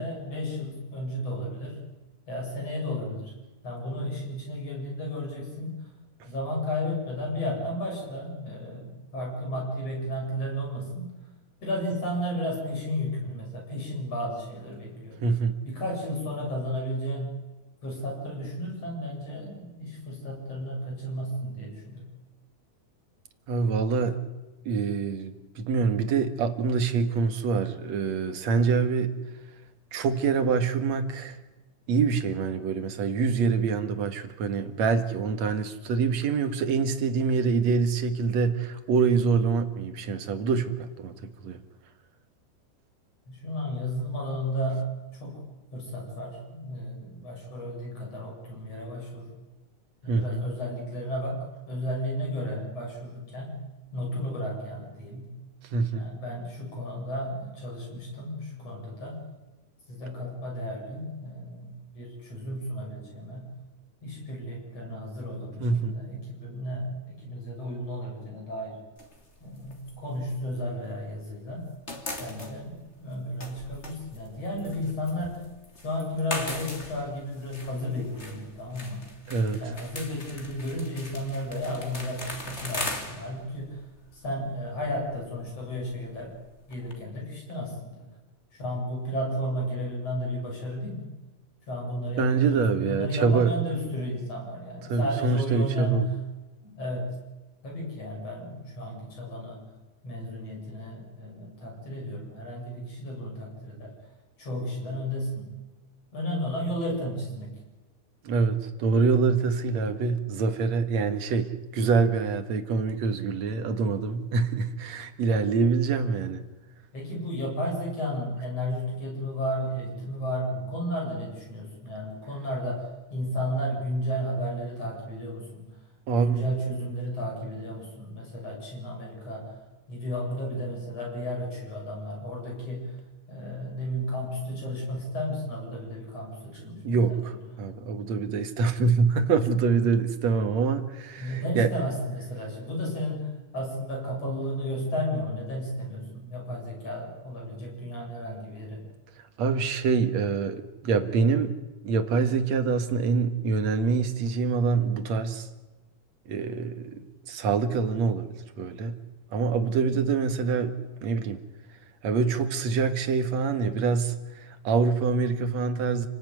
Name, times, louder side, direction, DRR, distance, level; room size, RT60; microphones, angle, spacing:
voice 1, 0.0-1.8 2.3-3.3 3.6-5.9 6.2-11.1 11.6-15.2 15.6-17.4 17.8-22.1 43.3-44.9 45.2-45.4 45.7-49.3 50.0-53.6 53.9-55.3 55.9-59.2 59.9-63.5 64.0-68.8 69.4-71.7 72.2-75.4 75.8-79.0 79.6-83.8 84.2-86.3 86.7-88.0 88.5-91.1 91.7-96.0 96.6-97.1 97.6-99.6 100.0-103.9 104.4-105.5 106.1-107.5 116.9-125.7 126.2-129.5 129.9-132.9 133.3-137.4 141.2-148.8, equal, 50° left, -1 dB, 9.2 m, -33 dB
voice 2, 15.2-15.6 23.5-24.2 24.7-29.1 29.9-31.4 31.9-41.6 50.1-50.4 55.7-56.1 65.6-66.0 79.3-79.6 92.2-93.5 94.9-96.1 108.2-116.4 126.1-126.5 136.8-141.7 149.4-151.5 151.8-155.5 156.3-159.0 159.3-161.4 162.0-166.1, right 5 dB, 65° right, 9 dB, 2.9 m, -25 dB
sound 1, 69.0-71.2 71.5-86.9, left 2 dB, 20° left, 3.2 m, -40 dB
29.0 x 19.0 x 9.7 m, 1.1 s
omnidirectional pair, 3.5 m